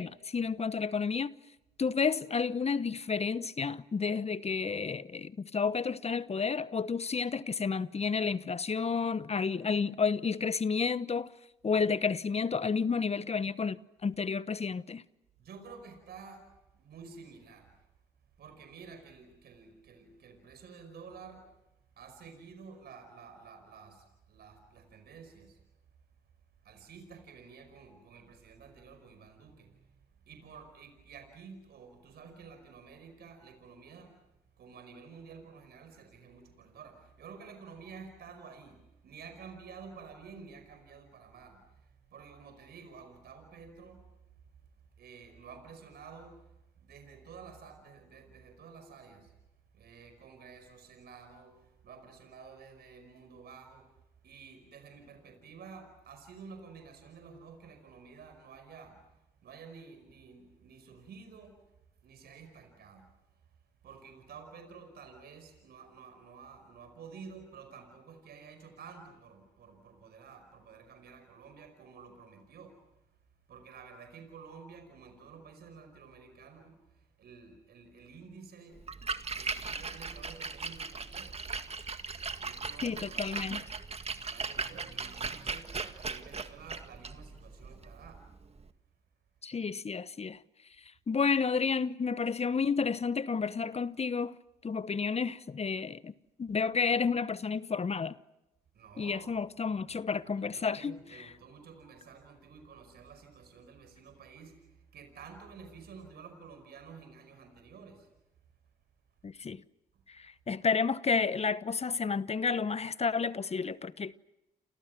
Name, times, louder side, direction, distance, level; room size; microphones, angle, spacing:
voice 1, 0.0-1.3 1.8-11.3 11.6-15.0 82.8-83.6 89.4-90.4 91.1-94.4 94.6-96.1 96.4-98.2 99.0-101.0 109.2-109.6 110.1-114.1, left 5 dB, 35° left, 1.0 m, -31 dB
voice 2, 15.4-16.5 16.7-17.9 18.4-21.5 22.0-25.6 26.6-34.2 34.6-44.1 45.0-46.5 46.8-49.3 49.7-53.9 54.2-61.6 62.0-63.1 63.8-72.8 73.5-78.8 79.3-81.4 82.2-83.7 84.2-88.2 98.7-99.3 99.7-100.0 100.2-108.1 109.9-110.0, right 5 dB, 70° right, 5.3 m, -51 dB
Splash splatter, 78.8-88.7, right 4 dB, 35° right, 1.9 m, -38 dB
29.5 x 27.0 x 6.0 m
hypercardioid pair, 45°, 18 cm